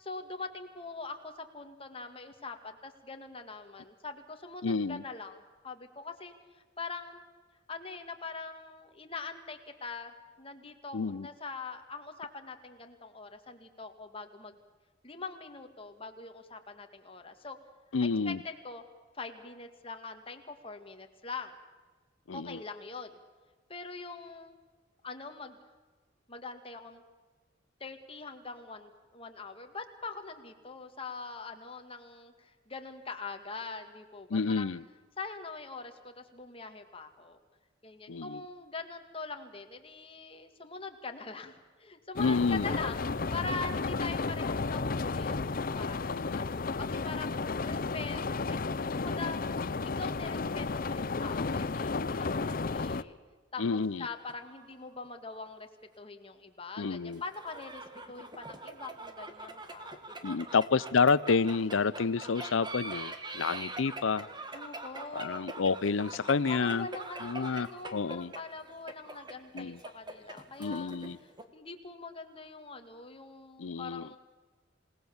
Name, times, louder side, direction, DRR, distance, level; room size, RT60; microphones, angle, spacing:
voice 1, 0.0-7.2 7.7-14.6 15.0-17.6 18.2-18.8 19.1-21.5 22.3-23.1 23.7-24.6 25.0-25.6 26.3-27.0 27.8-34.7 35.2-37.4 37.8-48.2 48.5-48.6 48.9-49.4 50.0-53.2 53.5-53.6 54.0-55.7 56.0-57.8 58.1-60.0 60.2-60.6 64.5-65.5 66.5-70.9 71.2-74.2, left 4 dB, 30° left, 6 dB, 2.0 m, -43 dB
voice 2, 4.6-5.0 10.9-11.3 17.9-18.4 22.3-22.6 34.3-34.8 38.1-38.4 42.2-42.7 46.0-46.4 53.6-54.1 56.8-57.2 60.2-64.3 65.1-66.9 67.2-68.3 69.5-69.8 70.6-71.2 73.6-74.1, left 4 dB, 85° left, 19 dB, 0.6 m, -29 dB
Rain on roof window, 42.2-53.0, left 4 dB, 45° left, 0.6 m, -33 dB
sound 1, 53.7-55.1 55.5-55.6 57.1-71.4, right 2 dB, 25° right, 1.9 m, -44 dB
28.0 x 18.5 x 7.1 m, 1.3 s
head